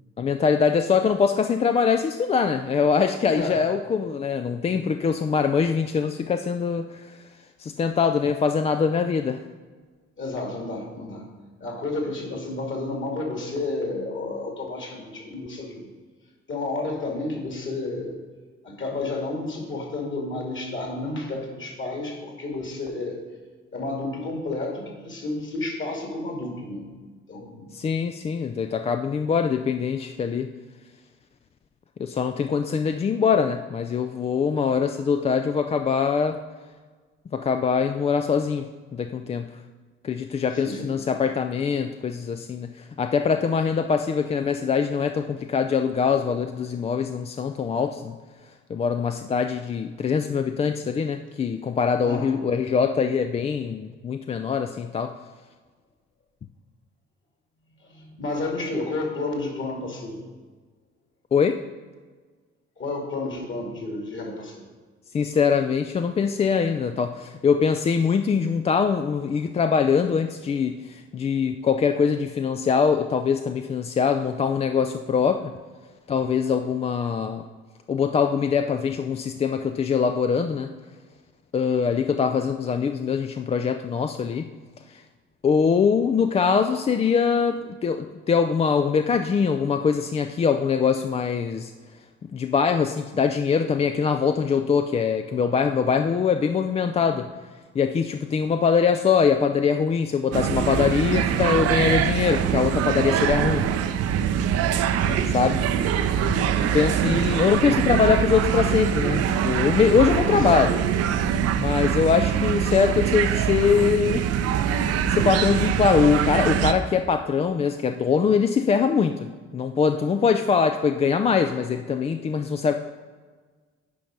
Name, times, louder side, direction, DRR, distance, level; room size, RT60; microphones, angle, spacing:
voice 1, 0.2-7.2 7.6-9.4 27.7-30.5 32.0-36.4 37.3-39.5 40.0-48.2 48.7-55.1 61.3-61.6 65.1-75.5 76.1-77.5 77.9-80.7 81.5-84.5 84.9-85.0 85.4-91.7 92.3-97.3 97.7-103.7 105.3-105.6 106.7-110.7 111.6-114.3 115.1-122.7, left 6 dB, 20° left, 7 dB, 0.3 m, -23 dB
voice 2, 3.3-3.7 10.2-11.2 11.6-15.8 16.5-18.2 18.6-23.2 23.7-26.8 27.3-27.7 40.5-40.9 52.0-52.3 57.8-60.2 62.8-64.6 105.0-106.1 106.5-106.7 107.3-107.4 110.0-110.8, left 2 dB, 35° left, 1 dB, 2.4 m, -31 dB
sound 1, 100.3-116.7, right 8 dB, 45° right, 0.6 m, -23 dB
10.0 x 5.1 x 5.1 m, 1.4 s
figure-of-eight pair, 45°, 34 cm